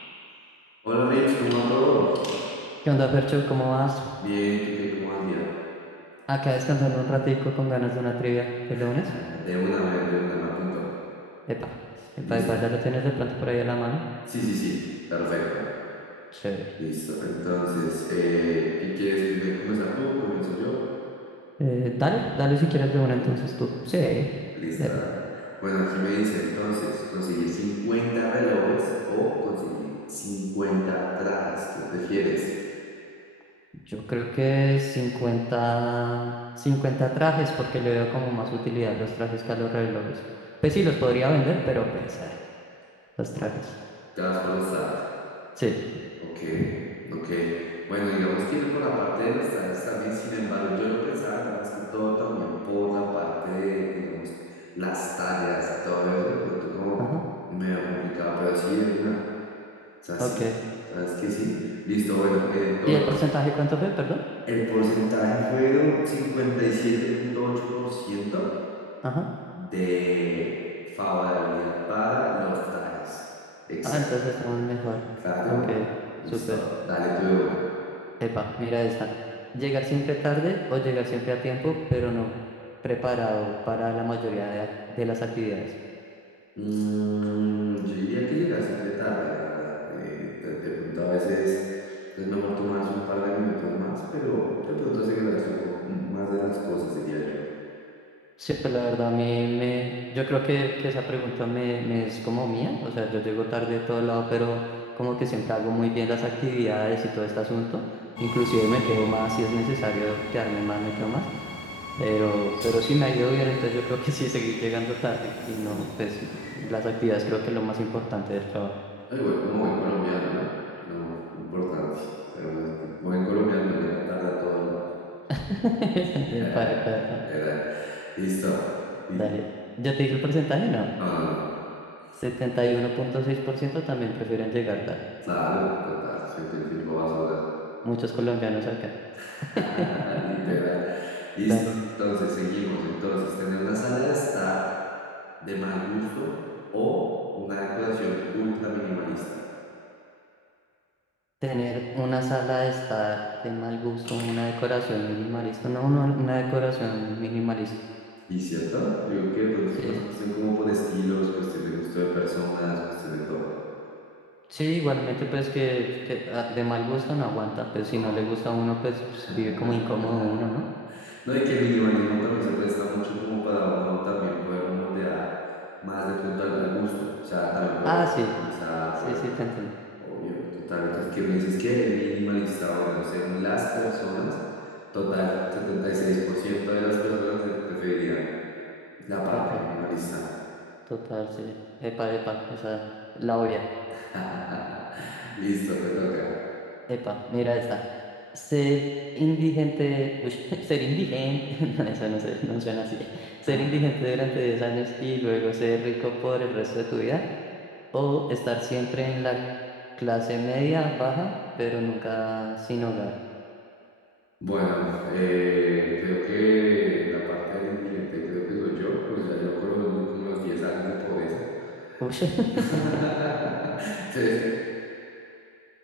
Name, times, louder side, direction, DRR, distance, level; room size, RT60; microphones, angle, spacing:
voice 1, 0.8-2.4 4.2-5.5 8.7-10.8 12.2-12.4 14.3-14.8 15.1-15.6 16.8-20.8 23.2-23.3 24.5-32.5 44.2-44.9 46.2-46.7 47.1-54.3 54.8-57.0 57.5-59.2 60.0-60.3 60.9-63.0 64.5-68.5 69.6-70.5 70.9-73.2 73.7-74.0 75.2-75.7 76.2-77.6 86.6-97.4 115.6-115.8 119.1-120.5 120.8-122.1 122.3-122.7 123.0-124.8 126.4-128.6 129.1-129.2 131.0-131.4 132.1-132.2 135.3-137.4 139.2-144.6 145.4-146.3 146.7-147.0 147.3-149.4 154.1-154.2 158.3-163.5 167.9-168.2 169.3-169.4 169.6-169.7 170.9-175.3 175.8-178.0 178.4-179.3 180.0-180.4 180.7-184.3 184.9-188.3 189.1-190.2 193.9-196.3 203.5-203.6 214.4-222.0 222.5-224.4, equal, 30° left, -8 dB, 2.3 m, -27 dB
voice 2, 2.8-4.1 6.3-9.1 11.5-11.8 12.3-14.0 16.3-16.8 21.6-24.3 24.8-24.9 33.9-40.2 40.6-42.4 43.2-43.8 45.6-45.8 46.5-46.7 57.0-57.2 60.2-60.6 62.9-64.2 69.0-69.3 73.8-75.0 75.5-75.9 76.3-76.6 78.2-79.1 79.5-82.3 82.8-84.7 85.0-85.7 98.4-107.8 108.2-111.5 112.0-116.2 116.6-118.7 125.3-127.2 129.1-129.4 129.8-130.9 132.2-135.0 137.8-138.9 139.6-140.0 140.4-140.6 141.4-141.7 151.4-157.7 159.8-160.0 164.5-170.6 177.8-178.3 179.0-179.7 189.3-189.6 190.9-191.5 191.8-192.8 193.2-193.6 196.9-197.8 198.3-198.8 199.2-207.2 207.9-209.4 210.0-213.1 222.0-222.8, equal, ahead, -2 dB, 0.3 m, -26 dB
Train, 108.2-117.3, left 1 dB, 65° left, 1.3 m, -36 dB
14.0 x 8.3 x 2.5 m, 2.6 s
wide cardioid pair, 170°, 44 cm